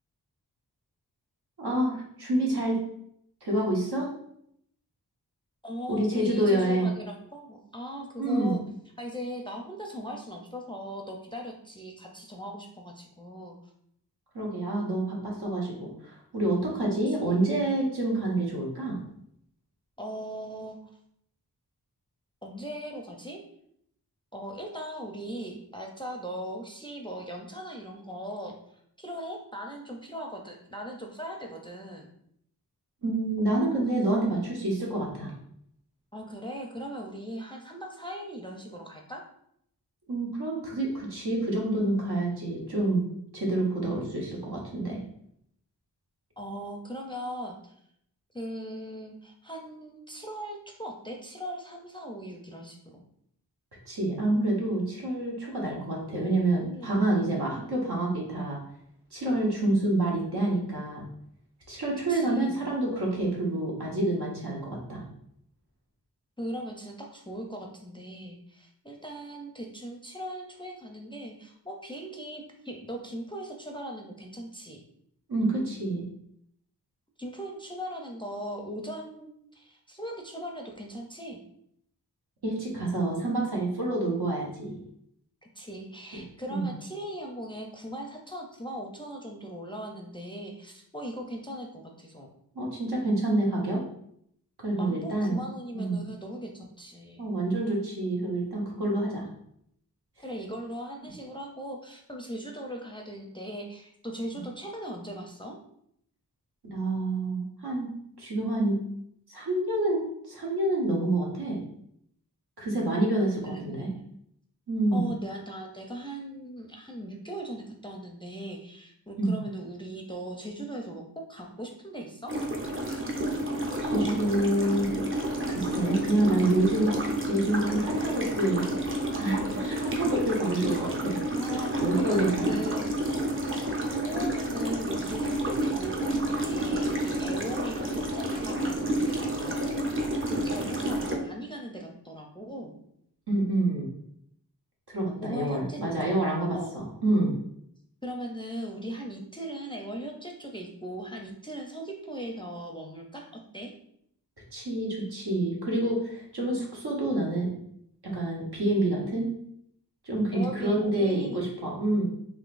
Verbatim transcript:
어, 준비 잘 돼가고 있어? 우리 어, 그 제주도 제주도 여행. 가기로 한 거? 아, 그거, 음, 아, 이제 나 혼자 정할 순 없어서 너 기다렸지. 같이 정하고 싶어가지고. 그러게. 아, 너 바빴어가지고. 우리 어떡하지? 그치. 언제쯤 가는 게 좋을까? 어, 언제로 가지? 어, 일단 우리 날짜 너 혹시 뭐 연차나 이런 거 필요해? 나는 좀 필요하거든. 나는 좀 써야 되거든. 음, 나는 근데 너한테 맞출 수 있을 것 같아. 아, 그래? 그러면 우리 한 삼 박 사 일 이런 식으로 갈까? 음, 그럼 그, 그치. 그 정도는 가야지. 좀 제대로 보다 올 수 있을 것 같은데. 어, 그러면 그, 한 칠월 초 어때? 칠월 삼, 사, 오, 육 이런 식으로. 그치. 아무래도 칠월 초가 날 것 같아. 왜냐면 응. 방학, 이제 막 학교 방학이 다 칠월 중순 말 이때 하니까 칠월 초에 가면 그치. 사람도 그렇게 별로 아직은 많지 않을 것 같다. 그러면 진짜 딱 좋을 것 같은데. 일단 대충 칠월 초에 가는 게, 어, 비행기, 기- 너 김포에서 출발하는 거 괜찮지? 응, 그치. 김포에서 출발하는 거 오전 새벽에 출발해도 괜찮지? 일찍 가서 삼 박 사 일 풀로 놀고 와야지. 그치. 그러면 음. 티웨이 항공에 구만 사천 원, 구만 오천 원 정도로 올라왔는데, 어, 이거 괜찮을 것 같아서. 어, 진짜 괜찮네, 가격? 그리고 왕복 일단, 구만 원이면은 음, 너무 어, 괜찮지. 완전 좋지. 그리고 일단 그걸로 하자. 그래, 이걸로 하는 식으로 하고, 그럼 제주도를 가야 되는데, 너 제주도 최근에 언제 갔어? 나, 한, 지금 한 삼 년은, 삼 년은 넘은 것 같아. 그새 많이 변했을 것 같은데. 그래. 어, 음, 내, 나, 내가 한, 한 육 개월 전에 갔다 왔는데, 어, 음. 그러면은 우리 너 제주도에서 뭐 꼭 가보고 싶은 데 있어? 제주도, 글쎄, 그냥 나는 요즘 제주도 한타버스, 한타버스 가면 좋을 것 같아. 어디가 괜찮을까? 그, 한타버스는 요즘 한국에서 되게 그 에어리가 속성이라고 그 젊은 사람들 많이 가는 데 같더라고. 응, 응. 들어봤다, 애월 애월. 현지 맞아, 쪽. 애월 안 어. 가봤어. 응. 그러면은 우리 한 이틀은 애월 현지 쪽에 있고, 한 이틀은 서귀포에서 머물까? 어때? 그치, 좋지. 그리고 좀 숙소도 나는 약간 비앤비 같은? 좀 그, 그런 데 있고 에어비앤비? 싶어. 응.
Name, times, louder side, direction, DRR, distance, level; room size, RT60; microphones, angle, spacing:
voice 1, 1.6-2.8 3.4-4.1 5.9-6.9 8.2-8.6 14.3-19.0 33.0-35.3 40.1-43.1 43.3-45.0 53.9-58.6 59.1-61.0 61.7-65.0 75.3-76.0 82.4-84.8 86.1-86.2 86.5-86.7 92.5-93.8 94.6-95.4 95.7-96.0 97.2-99.3 106.7-107.9 108.2-108.8 109.3-111.6 112.6-113.9 114.7-115.1 119.2-119.3 123.8-124.9 125.5-127.0 127.3-128.7 129.1-131.2 131.8-132.6 143.3-143.9 144.9-147.3 154.5-157.5 158.0-159.3 160.0-162.1, right 1 dB, 75° right, -2 dB, 1.0 m, -27 dB
voice 2, 5.6-8.6 9.0-13.7 17.1-17.5 20.0-20.9 22.4-23.4 24.3-32.1 34.1-34.2 36.1-39.2 46.4-47.8 48.3-53.0 56.6-57.2 62.1-62.6 66.4-74.8 77.2-81.4 85.5-92.3 94.8-97.3 100.2-105.6 113.4-114.0 114.9-122.3 131.4-131.7 132.1-133.1 133.4-139.7 140.3-142.8 145.2-146.1 146.5-146.8 148.0-153.7 160.3-161.4, equal, 15° left, 1 dB, 0.5 m, -39 dB
sound 1, 122.3-141.2, right 1 dB, 35° right, 0.6 m, -30 dB
3.7 x 3.1 x 2.5 m, 0.72 s
wide cardioid pair, 50°, 39 cm